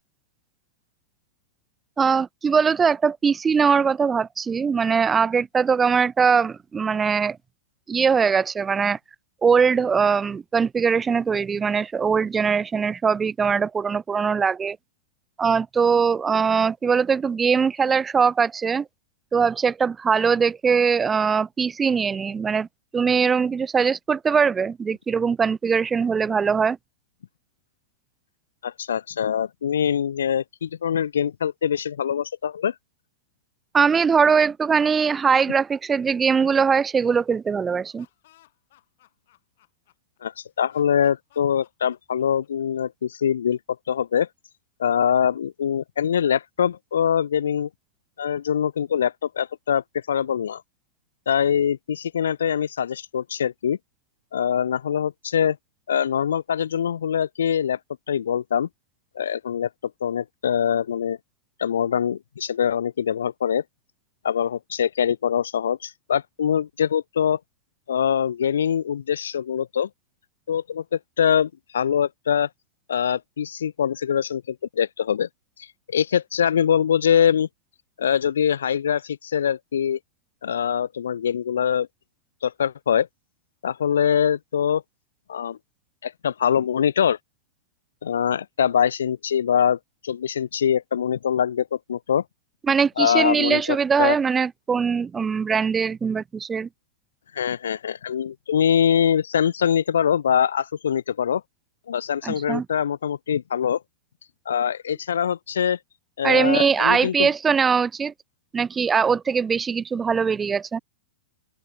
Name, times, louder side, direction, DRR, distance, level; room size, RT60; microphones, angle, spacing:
voice 1, 2.0-7.4 7.9-9.0 9.4-14.8 15.4-18.9 19.3-22.7 22.9-26.8 33.7-38.1 92.7-96.7 102.2-102.7 106.2-108.1 108.5-110.8, right 6 dB, 15° right, 0.3 m, -21 dB
voice 2, 28.6-32.7 40.2-43.6 43.9-44.3 44.8-47.7 48.2-50.6 51.3-53.8 54.3-55.6 55.9-57.8 58.1-58.7 59.2-59.7 60.0-61.2 61.6-63.6 64.2-67.4 67.9-69.9 70.5-72.5 72.9-75.3 75.6-77.5 78.0-80.0 80.4-81.9 82.4-83.1 83.6-84.8 85.3-85.6 86.0-87.2 88.0-92.2 93.0-94.2 97.3-101.4 101.9-103.8 104.5-105.8 106.2-107.3, left 8 dB, 80° left, 0.3 m, -23 dB
Laughter, 37.7-40.2 40.7-42.7, left 15 dB, 60° left, 7.5 m, -59 dB
open air
hypercardioid pair, 120°, 0 cm